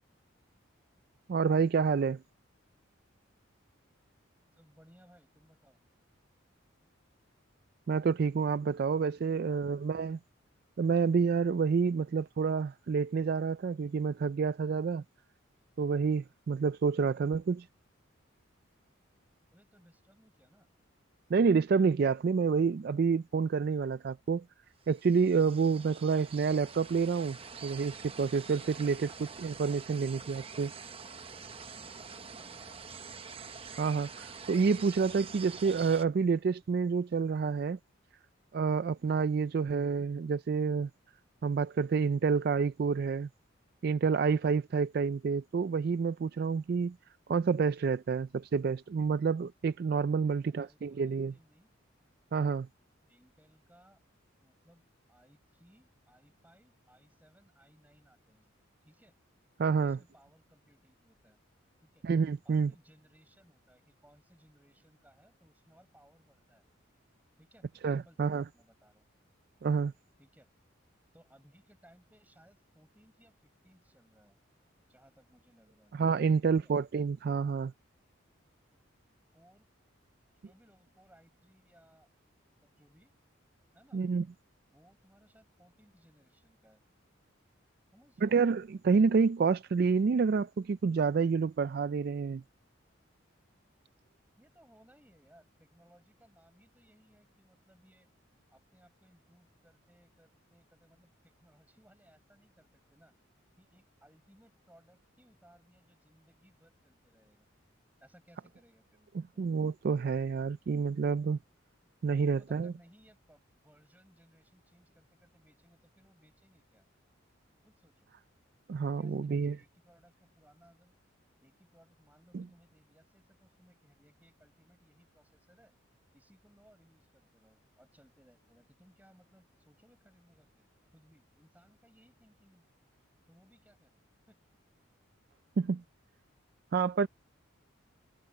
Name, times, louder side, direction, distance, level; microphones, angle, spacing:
voice 1, 1.3-2.2 7.9-10.2 10.8-15.0 15.8-17.7 21.3-24.4 24.9-30.7 33.8-37.8 38.5-40.9 41.4-43.3 43.8-47.0 47.3-51.3 52.3-52.7 59.6-60.0 62.0-62.7 67.8-68.4 69.6-69.9 75.9-77.7 83.9-84.2 88.2-92.4 109.2-111.4 112.0-112.7 118.7-119.6 122.3-122.4 135.6-135.8 136.7-137.1, right 5 dB, 50° right, 0.3 m, -28 dB
voice 2, 4.5-5.8 9.5-9.9 19.5-20.7 32.3-33.0 50.2-51.7 53.1-54.0 54.4-58.5 58.8-59.1 59.8-61.4 61.8-62.0 62.4-66.6 67.4-69.1 70.2-70.5 71.1-74.4 74.9-75.9 76.5-76.7 79.3-79.7 80.4-82.1 82.6-83.1 83.7-84.0 84.7-86.8 87.9-88.4 94.4-98.1 98.5-103.1 103.6-107.5 108.0-109.4 112.2-116.9 117.6-118.1 119.0-120.9 121.4-125.7 126.1-130.7 130.9-132.6 133.3-134.0 134.3-134.4, equal, 10° right, 7.4 m, -64 dB
sound 1, 24.8-36.0, right 5 dB, 30° right, 0.9 m, -46 dB
head